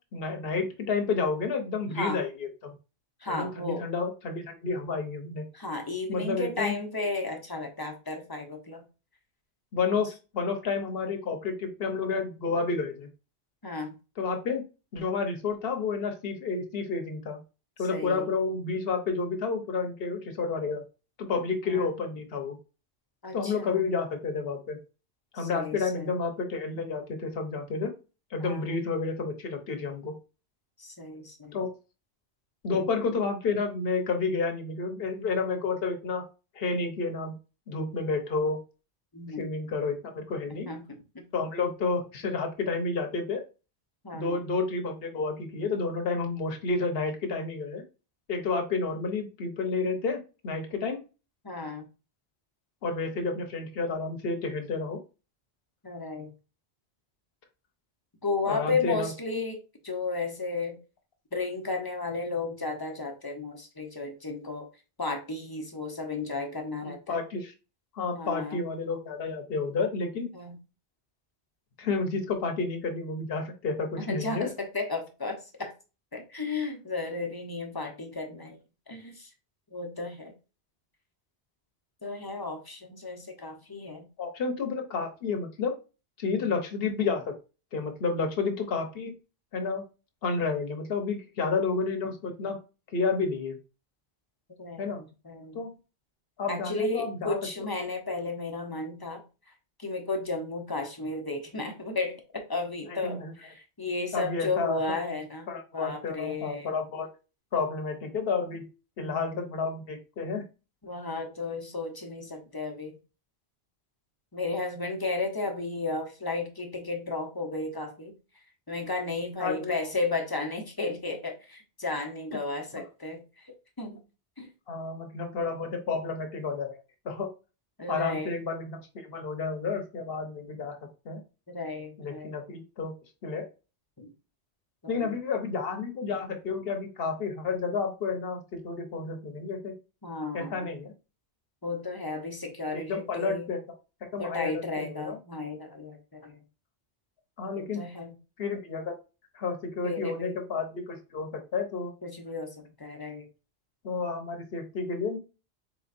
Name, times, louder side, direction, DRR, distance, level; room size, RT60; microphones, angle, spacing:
voice 1, 0.1-2.7 3.3-5.5 6.1-6.8 9.7-13.1 14.2-14.6 14.9-17.4 17.8-20.8 21.2-22.6 23.3-24.8 25.3-27.9 28.3-30.1 31.5-31.7 32.6-36.2 36.5-37.4 37.7-38.6 39.4-40.7 41.3-43.4 44.1-47.8 48.3-51.0 52.8-55.0 58.5-59.1 66.8-67.5 68.0-70.3 71.8-74.5 84.2-85.7 86.2-87.2 87.7-89.1 89.5-89.8 90.2-92.6 92.9-93.6 94.8-95.0 95.5-95.7 96.4-97.4 103.0-103.3 104.1-104.8 105.5-107.1 107.5-108.7 109.0-110.4 119.4-119.7 122.7-122.8 124.7-127.3 127.9-130.8 131.0-131.2 132.0-132.9 133.2-133.5 134.9-139.7 140.3-140.9 142.7-143.6 144.1-145.2 147.4-147.8 148.4-148.9 149.3-151.9 153.8-155.2, left 4 dB, 60° left, 4 dB, 1.1 m, -30 dB
voice 2, 3.2-3.8 5.5-8.8 13.6-14.0 17.9-18.3 21.6-21.9 23.2-23.9 25.4-26.1 28.4-29.0 30.8-31.6 39.1-39.5 40.5-40.8 41.1-41.3 42.7-42.8 44.0-44.4 51.4-51.9 55.8-56.3 58.2-60.8 61.3-64.7 65.0-67.2 68.1-68.6 70.3-70.6 74.0-75.7 76.1-78.6 78.9-79.3 79.7-80.3 82.0-84.1 86.3-86.5 94.6-95.6 96.5-99.2 99.8-105.5 105.7-106.7 109.0-109.4 110.8-112.9 114.3-118.1 118.7-124.0 124.4-124.5 127.8-128.4 131.5-132.4 134.0-134.1 134.8-135.1 140.0-140.7 141.6-143.5 144.2-146.4 147.6-148.1 149.8-150.4 152.0-153.3, left 3 dB, 25° left, 4 dB, 0.8 m, -34 dB
4.1 x 3.9 x 2.5 m, 0.31 s
omnidirectional pair, 1.1 m